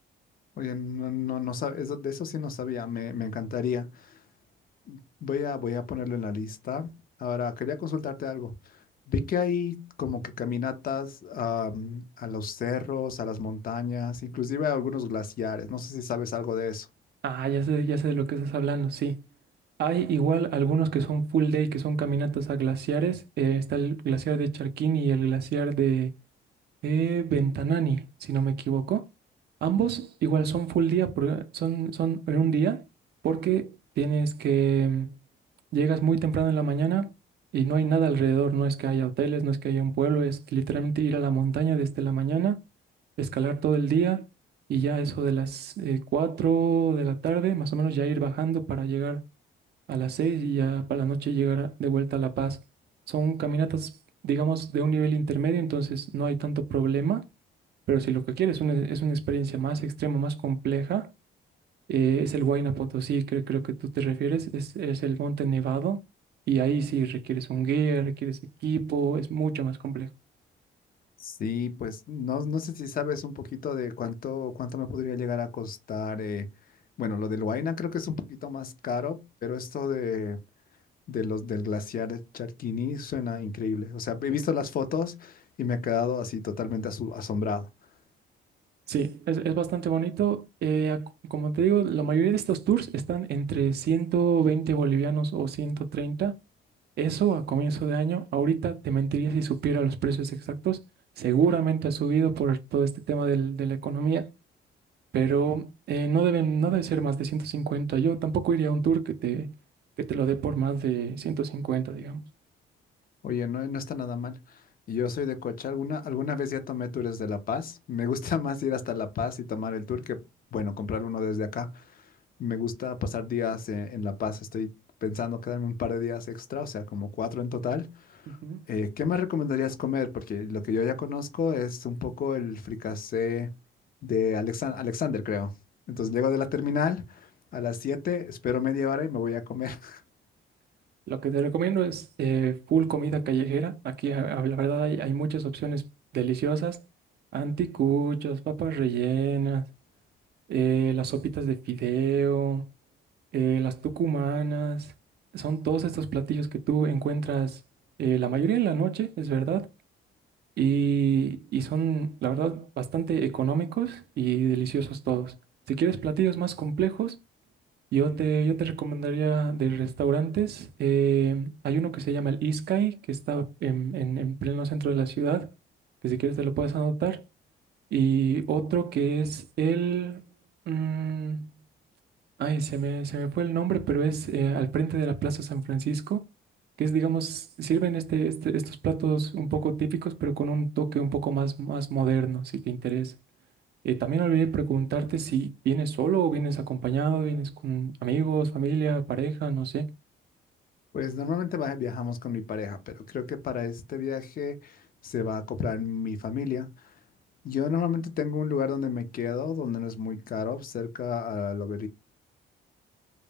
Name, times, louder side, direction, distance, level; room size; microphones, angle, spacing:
voice 1, 0.6-4.1 4.9-6.9 7.2-8.5 9.1-16.9 71.2-76.5 77.0-80.4 81.1-87.7 113.2-114.6 114.9-120.2 120.5-121.8 122.4-124.7 125.0-128.4 128.7-133.5 134.0-135.5 135.9-140.0 200.9-206.7 207.4-211.9, left 6 dB, 45° left, 0.4 m, -31 dB
voice 2, 17.2-19.2 19.8-26.1 26.8-29.1 29.6-32.8 33.2-35.1 35.7-37.1 37.5-42.6 43.2-44.3 44.7-49.2 49.9-52.6 53.1-54.0 54.2-57.3 57.9-61.1 61.9-66.0 66.5-70.1 88.9-96.3 97.0-100.8 101.2-104.3 105.1-109.5 110.0-112.2 128.3-128.6 141.1-145.9 146.1-146.8 147.3-149.7 150.5-152.7 153.3-154.9 155.3-157.6 158.0-159.7 160.6-165.4 165.7-167.2 167.9-175.5 176.0-177.2 177.9-180.2 180.7-181.5 182.4-186.2 186.8-193.2 193.8-199.9, right 7 dB, 55° right, 0.4 m, -26 dB
2.1 x 2.0 x 3.2 m
cardioid pair, 90°, 20 cm